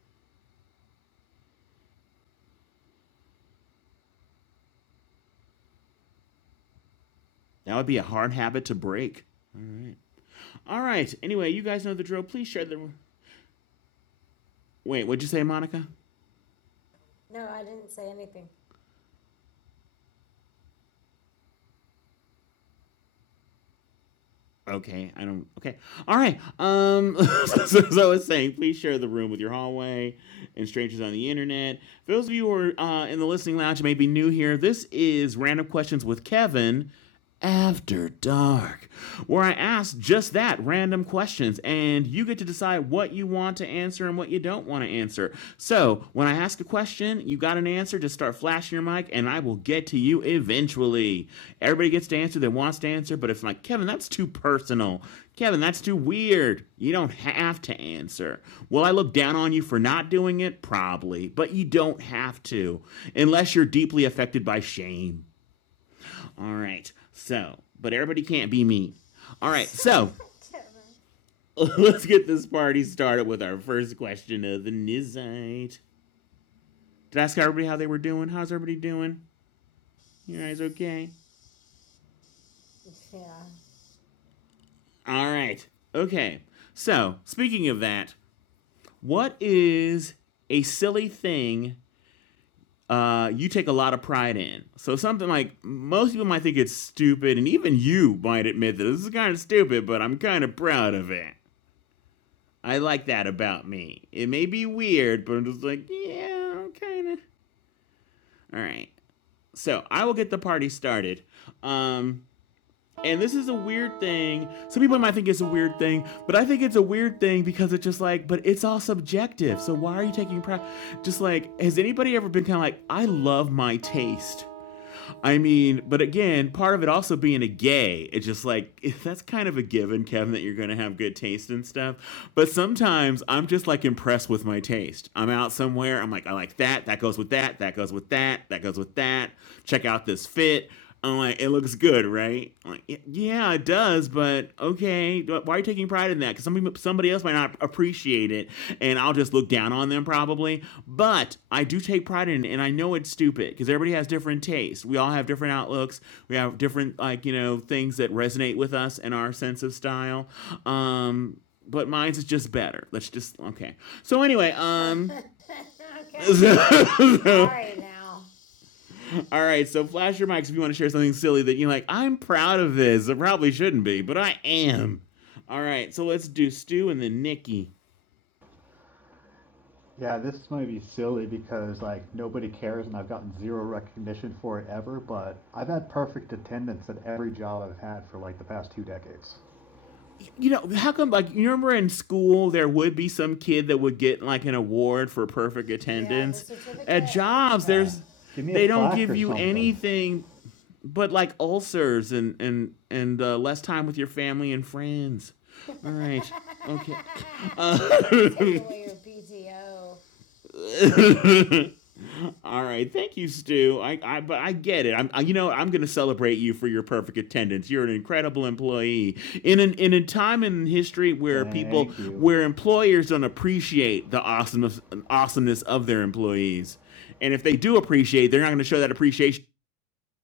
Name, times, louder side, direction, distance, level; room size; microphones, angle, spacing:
voice 1, 7.7-9.1 9.5-9.9 10.3-12.9 14.9-15.8 24.7-36.8 37.4-65.2 66.0-66.8 67.2-67.5 67.8-68.9 69.2-70.1 71.6-75.7 77.1-79.2 80.3-81.1 85.1-85.6 85.9-86.4 86.8-88.1 89.0-90.1 90.5-91.7 92.9-101.3 102.6-107.2 108.5-108.8 109.6-112.2 113.0-124.4 124.9-161.3 161.7-165.1 166.2-167.5 168.9-175.0 175.5-177.7 190.2-196.3 196.6-198.0 198.3-200.2 200.8-206.2 206.7-208.6 210.5-211.7 212.0-229.4, left 11 dB, 75° left, 0.5 m, -24 dB
voice 2, 17.3-18.5 69.4-69.9 70.5-71.0 80.3-80.5 82.9-84.0 164.8-166.3 167.3-169.3 195.9-197.3 205.7-207.6 208.1-210.3 210.7-211.2, left 8 dB, 20° left, 1.1 m, -39 dB
sound 1, 113.0-127.9, right 12 dB, 35° right, 0.9 m, -42 dB
voice 3, 178.4-190.4 197.6-197.9 198.3-199.7 221.3-222.2 227.1-227.2, equal, 5° right, 0.7 m, -34 dB
11.5 x 7.5 x 2.5 m
figure-of-eight pair, 90°, 44 cm